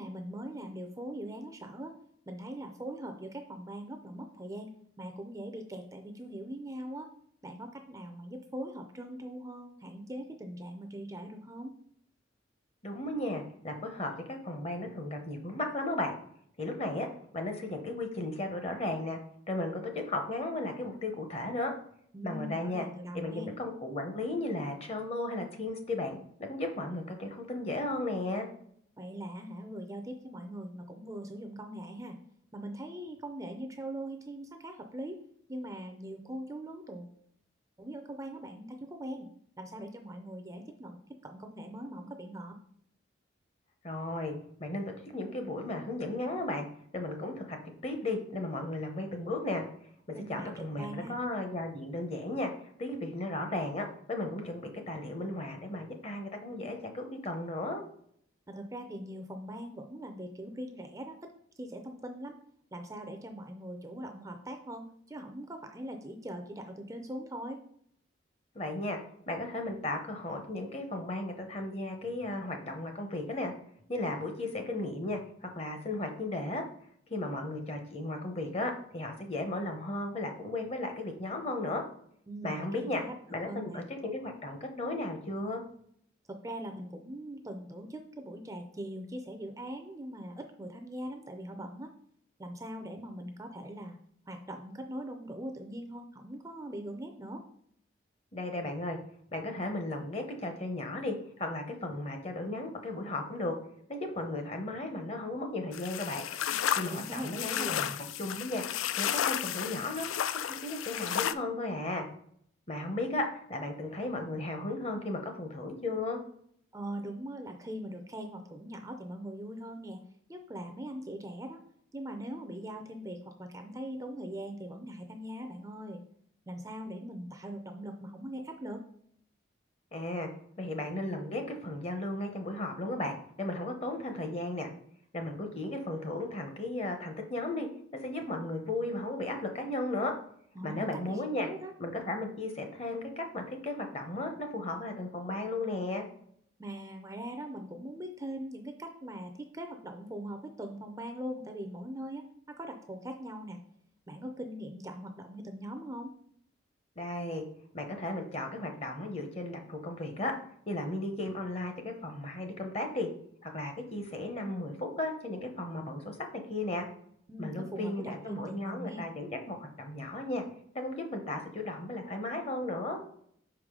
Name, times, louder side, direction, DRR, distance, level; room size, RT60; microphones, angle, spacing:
voice 1, 0.0-1.9 2.3-4.7 5.0-7.1 7.4-11.8 22.1-23.6 29.0-32.2 32.5-35.2 35.5-37.2 37.8-39.3 39.6-42.6 50.1-51.1 58.5-62.4 62.7-67.6 82.3-83.2 83.4-83.8 86.3-91.9 92.4-94.0 94.3-97.4 106.8-107.9 116.7-120.0 120.3-121.6 121.9-126.0 126.5-128.8 140.6-141.7 146.6-153.6 154.1-156.1 167.3-169.1, right 1 dB, 15° right, 6 dB, 0.4 m, -41 dB
voice 2, 12.8-16.2 16.6-17.1 17.3-19.2 19.5-21.7 22.2-22.9 23.1-28.5 43.8-44.3 44.6-46.7 46.9-49.6 50.1-52.5 52.8-57.8 68.5-69.0 69.3-73.5 73.9-76.6 77.1-81.8 82.4-83.0 83.3-85.6 98.3-99.0 99.3-103.5 103.9-106.2 106.7-110.1 110.4-112.1 112.7-116.2 129.9-130.3 130.6-134.7 135.1-137.7 138.0-140.1 140.6-141.5 141.8-146.0 157.0-157.5 157.7-160.3 160.7-163.1 163.4-166.9 167.4-170.4 170.7-173.0, left 2 dB, 30° left, 5 dB, 0.7 m, -35 dB
sound 1, 105.7-111.3, left 10 dB, 90° left, 0.3 m, -33 dB
5.6 x 4.8 x 3.7 m, 0.66 s
head